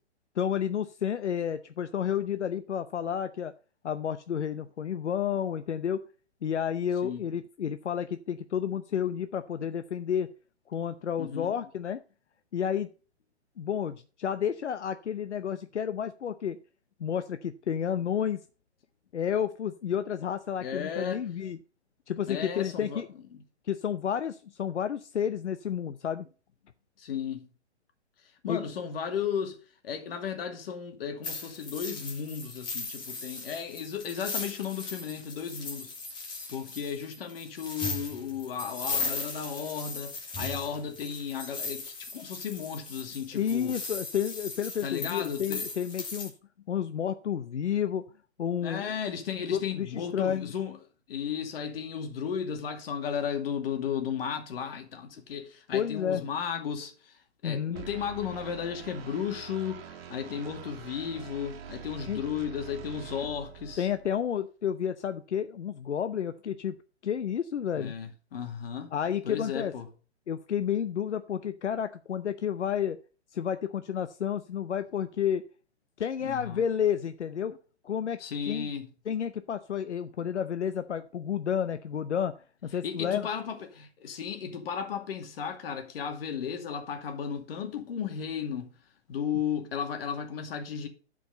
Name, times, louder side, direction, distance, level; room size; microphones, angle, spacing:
voice 1, 0.4-3.5 3.8-6.0 6.4-10.3 10.7-12.0 12.5-12.9 13.6-16.6 17.0-18.4 19.1-21.6 22.1-23.1 23.6-26.3 28.5-28.6 43.3-46.3 46.7-48.0 48.4-48.9 49.4-50.5 55.7-56.3 57.4-57.8 62.1-62.2 63.8-66.8 67.0-68.0 68.9-69.7 70.3-73.0 73.3-75.4 76.0-77.6 77.8-78.2 78.5-78.7 79.1-83.3, left 8 dB, 85° left, 0.8 m, -31 dB
voice 2, 11.2-11.5 20.6-21.2 22.3-23.0 23.3-23.4 27.0-27.5 28.4-29.6 29.8-35.9 36.5-43.8 44.8-45.7 48.6-50.8 51.1-63.9 67.8-68.9 69.2-69.9 76.2-76.6 78.2-78.9 82.8-88.7 89.1-90.9, left 7 dB, 55° left, 2.5 m, -34 dB
sound 1, 31.2-46.3, left 3 dB, 15° left, 1.9 m, -38 dB
sound 2, 57.7-64.2, right 8 dB, 60° right, 1.9 m, -45 dB
11.5 x 5.2 x 5.3 m
hypercardioid pair, 140°, 34 cm